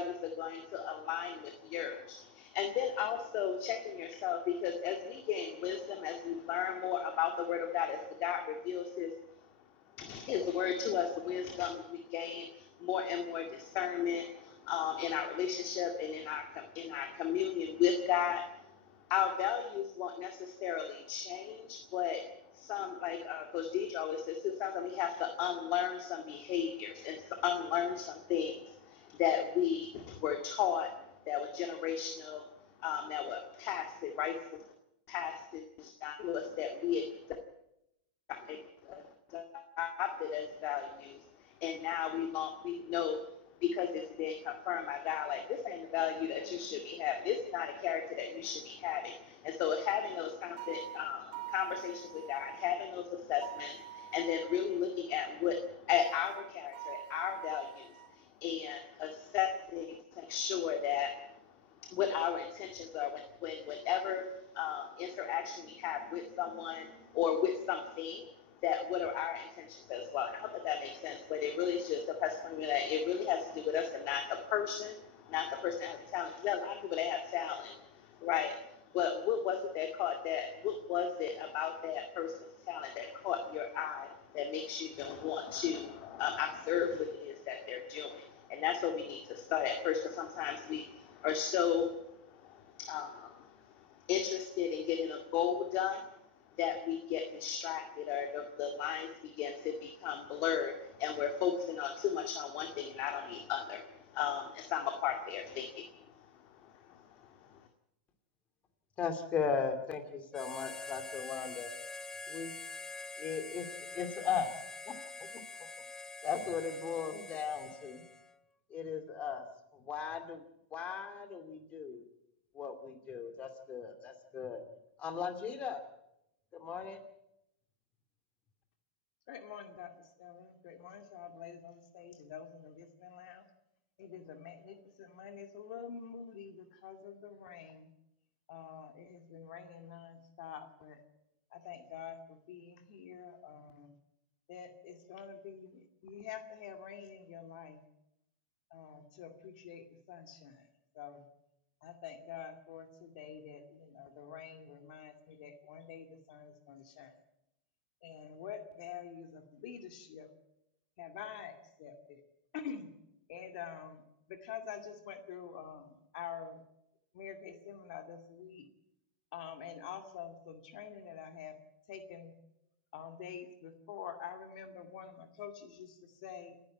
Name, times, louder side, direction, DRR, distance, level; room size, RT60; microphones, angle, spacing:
voice 1, 0.0-9.1 10.0-18.7 19.1-22.3 22.5-32.5 32.8-34.6 35.1-37.4 38.3-39.0 39.3-41.2 41.6-43.3 43.6-61.4 61.8-68.3 68.6-92.0 92.3-93.5 94.1-96.1 96.6-105.9 106.9-107.0, left 9 dB, 45° left, 5 dB, 2.0 m, -35 dB
sound 1, 50.6-52.7 53.4-54.7 56.0-58.2, right 12 dB, 55° right, 2.1 m, -46 dB
voice 2, 109.0-111.7 112.3-112.5 113.2-113.7 113.9-114.5 114.9-115.0 115.6-115.8 116.2-118.0 118.7-119.4 119.7-120.4 120.7-122.0 122.5-124.6 125.0-125.8 126.5-127.0, left 6 dB, 25° left, 7 dB, 2.5 m, -37 dB
Harmonica, 110.3-118.4, left 3 dB, 10° left, 0.7 m, -46 dB
voice 3, 129.3-133.5 134.0-137.9 138.5-141.0 141.5-144.0 144.5-147.8 148.7-150.7 150.9-151.2 151.8-157.2 158.0-160.3 161.0-162.2 162.5-162.9 163.3-164.0 164.3-166.6 167.1-168.7 169.3-171.5 171.9-172.4 172.9-176.6, left 8 dB, 65° left, 6 dB, 2.3 m, -47 dB
28.5 x 10.5 x 8.8 m, 0.82 s
supercardioid pair, 135°, 5 cm